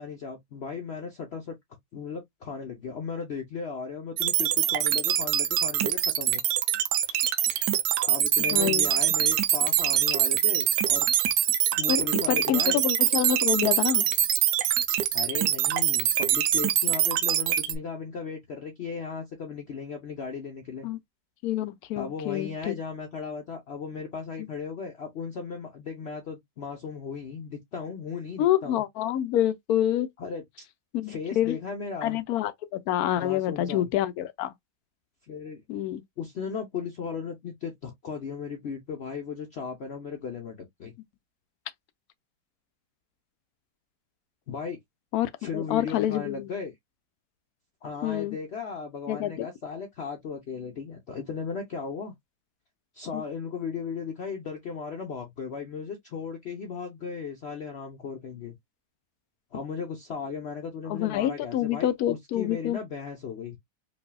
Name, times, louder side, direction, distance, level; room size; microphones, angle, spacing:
voice 1, 0.0-1.5 1.9-6.4 7.1-7.2 7.5-7.7 8.0-11.1 11.8-12.8 15.1-20.9 21.9-28.8 30.2-30.4 31.1-32.2 33.2-33.9 35.3-35.6 36.2-40.9 44.5-44.8 45.4-46.7 47.8-52.1 52.9-58.5 59.5-63.6, left 5 dB, 50° left, 0.8 m, -36 dB
sound 1, 4.2-17.7, right 11 dB, 75° right, 1.0 m, -24 dB
voice 2, 8.4-8.9 11.9-14.1 20.8-21.0 21.4-22.7 28.4-30.1 30.9-31.6 32.0-34.5 35.7-36.0 45.1-46.5 48.0-48.4 49.1-49.5 53.1-53.2 60.9-62.8, left 12 dB, 75° left, 1.1 m, -27 dB
5.2 x 2.6 x 2.2 m
omnidirectional pair, 1.7 m